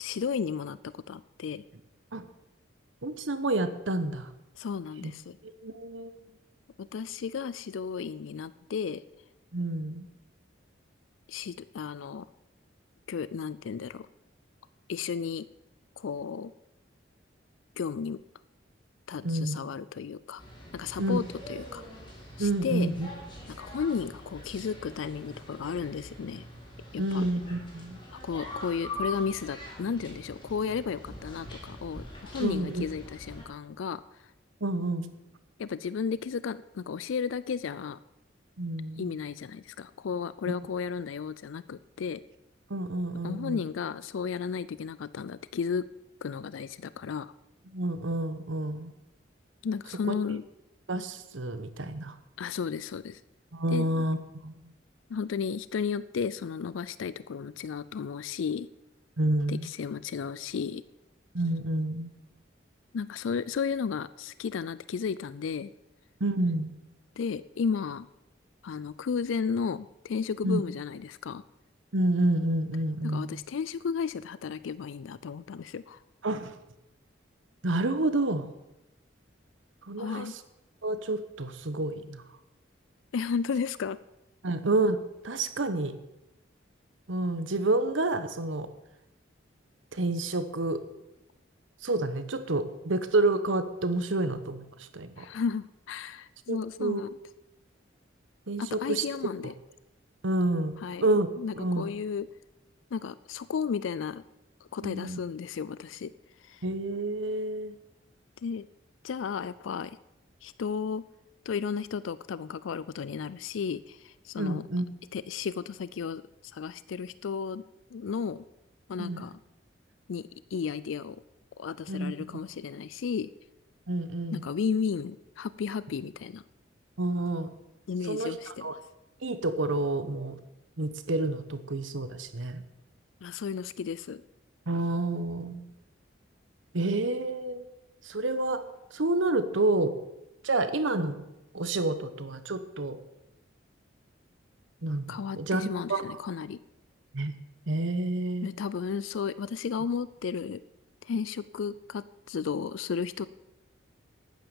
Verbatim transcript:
指導員にもなったことあって、あ、大地さんもやったんだ。そうなんへです。え。私が指導員になって、うん。し、あの、教なんて言うんだろう。一緒に、こう、業務にうん。携わるというか、なんかサうん。ポートというか、うん。うして、ん。なんか本人がこう気づくタイミングとかがあるんですよね。やうん。うっぱ、ん。あこう、こういう、これがミスだ、なんて言うんでしょう、こうやればよかったなとかを本人が気づいた瞬間が、うん。うん。やっぱ自分で気づか、なんか教えるだけじゃうん。意味ないじゃないですか。こうは、これはこうやるんだよ、じゃなくって、うん。うん。本人がそうやらないといけなかったんだって気づくのが大事だから、うん。うん。うん。なんかそその、こに出すみたいな。あ、そうです、そうです。うで、ん。本当に人によってその伸ばしたいところも違うと思うし、うん。適性も違うし、うん。なんかそういう、そういうのが好きだなって気づいたんで、うん。で、今、あの、空前の転職うん。ブームじゃないですか。うん。うん。うん。うん。うん。だから私転職会社で働けばいいんだと思ったんですよ。あ、なるほど。そのはい。発想はちょっとすごいな。え、本当ですか？うん、うん、確かに、うん、自分がその転職、そうだね、ちょっとベクトルが変わって面白いなと思いました、今。そう、そうなん職、です。転あと 職 アイティー して、ヤーマンで、うん、はい。うん、なんかこううん。いう、なんかそこみたいな答え出すうん。んですよ、私。へえ、で、じゃあ、やっぱ人といろんな人と多分関わることになるし、そうん、の、うん、て仕事先を探してる人の、まあ、なんか、うん、にいいアイディアを渡せられるかうん、もしれないし、うん、うなんかウん、ィンウィン、ハッピーハッピーみたいなうん。イメージをその人してます。のいいところも見つけるの得意そうだしね。あ、そういうの好きです。ああ。ええ、それは、そうなると、じゃあ今のお仕事とはちょっと、なんだろう、ジャ変わってしまうんですよね、ンルは、かなり。ね、で、ええ、多分、そう、私が思ってる転職活動をする人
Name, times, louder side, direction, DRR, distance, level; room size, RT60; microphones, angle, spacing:
voice 1, 0.0-1.6 4.6-5.4 6.8-9.0 11.3-12.3 13.1-14.1 14.9-15.5 16.0-16.5 17.8-18.2 19.1-20.4 20.7-21.8 22.4-22.9 23.6-26.4 26.9-27.3 28.1-34.2 35.6-38.0 39.0-42.2 43.2-45.9 46.2-47.3 49.6-50.4 52.4-53.2 53.7-54.0 55.1-58.7 59.5-60.8 62.9-65.7 67.2-68.1 68.6-71.4 73.0-76.0 80.0-80.3 83.1-84.0 95.2-97.2 98.6-99.5 100.8-102.3 102.9-104.2 104.7-106.1 106.4-106.6 108.4-108.7 109.0-110.0 110.4-111.0 111.5-114.6 115.1-117.6 117.9-118.4 118.9-119.3 120.1-121.2 121.6-123.3 124.3-126.4 127.9-128.7 133.2-134.2 145.1-146.6 148.4-150.6 151.0-153.3, left 6 dB, 85° left, 17 dB, 0.4 m, -33 dB
voice 2, 3.0-4.3 5.0-5.1 5.4-6.1 9.5-10.1 19.2-19.6 21.0-21.2 22.4-23.1 27.0-28.0 32.4-32.8 34.6-35.1 38.6-39.1 42.7-43.6 47.7-48.9 50.1-50.2 50.9-52.1 53.5-54.7 59.2-59.7 61.3-62.1 66.2-66.7 70.4-70.6 71.9-73.4 76.2-76.6 77.6-78.5 79.8-80.3 80.8-82.2 84.4-85.0 85.2-85.9 87.1-88.7 89.9-90.8 91.8-95.3 96.5-97.0 98.5-99.0 100.2-100.7 101.0-101.3 101.6-101.9 104.8-105.2 106.6-107.7 114.4-114.8 119.0-119.2 121.9-122.4 123.9-124.5 127.0-127.5 128.1-128.4 128.6-128.7 129.2-130.3 130.8-132.6 134.7-135.7 136.7-137.7 138.0-139.9 140.4-141.2 141.5-143.0 144.8-146.0 147.1-147.3 147.7-148.5, right 2 dB, 85° right, 11 dB, 1.1 m, -29 dB
sound 1, 20.4-33.5, left 1 dB, 25° left, 3.2 m, -43 dB
11.5 x 9.2 x 7.0 m, 0.92 s
head